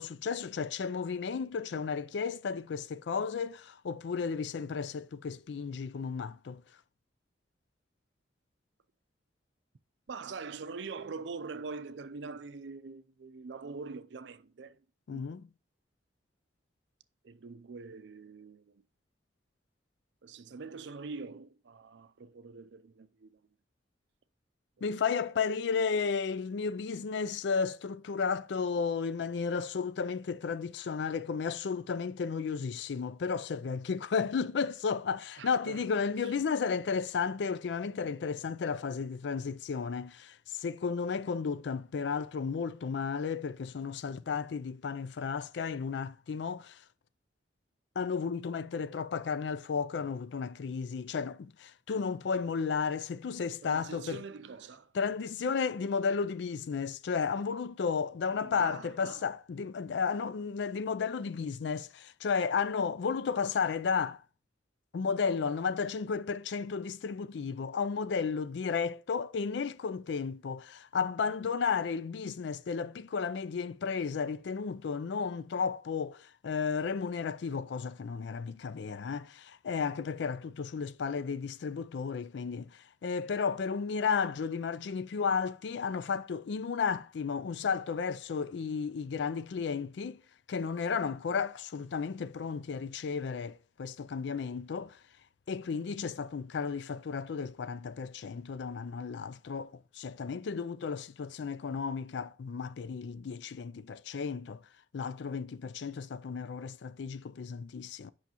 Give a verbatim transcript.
successo? Cioè c'è movimento, c'è una richiesta di queste cose oppure devi sempre essere tu che spingi come un matto? Ma sai, sono io a proporre poi determinati lavori, ovviamente, Mhm. e dunque essenzialmente sono io a proporre determinati lavori. Mi fai apparire il mio business eh, strutturato in maniera assolutamente tradizionale come assolutamente noiosissimo, però serve anche quello, insomma. No, ti dico, nel mio business era interessante, ultimamente era interessante la fase di transizione, secondo me condotta peraltro molto male perché sono saltati di pane in frasca in un attimo, hanno voluto mettere troppa carne al fuoco e hanno avuto una crisi. Cioè, no, tu non puoi mollare se tu sei stato per Transizione di cosa? transizione di modello di business, cioè hanno voluto da una parte Ah, passare di, hanno- di modello di business, cioè hanno voluto passare da un modello al novantacinque per cento distributivo a un modello diretto e nel contempo abbandonare il business della piccola e media impresa ritenuto non troppo eh, remunerativo, cosa che non era mica vera, eh, eh, anche perché era tutto sulle spalle dei distributori, quindi, eh, però per un miraggio di margini più alti hanno fatto in un attimo un salto verso i, i grandi clienti che non erano ancora assolutamente pronti a ricevere questo cambiamento e quindi c'è stato un calo di fatturato del quaranta per cento da un anno all'altro, certamente dovuto alla situazione economica, ma per il dieci-venti per cento, l'altro venti per cento è stato un errore strategico pesantissimo.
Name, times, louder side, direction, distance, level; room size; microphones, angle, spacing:
voice 1, 0.0-6.6 15.1-15.5 24.8-46.8 48.0-54.2 54.9-64.2 64.9-90.2 90.5-95.0 95.5-104.6 104.9-108.1, left 5 dB, 65° left, 0.4 m, -33 dB
voice 2, 10.1-14.8 15.1-15.3 17.2-18.8 20.2-23.4 24.8-25.0 35.4-36.0 36.2-36.3 53.6-54.9 58.4-59.3, right 4 dB, 65° right, 0.5 m, -44 dB
8.2 x 5.8 x 2.9 m
head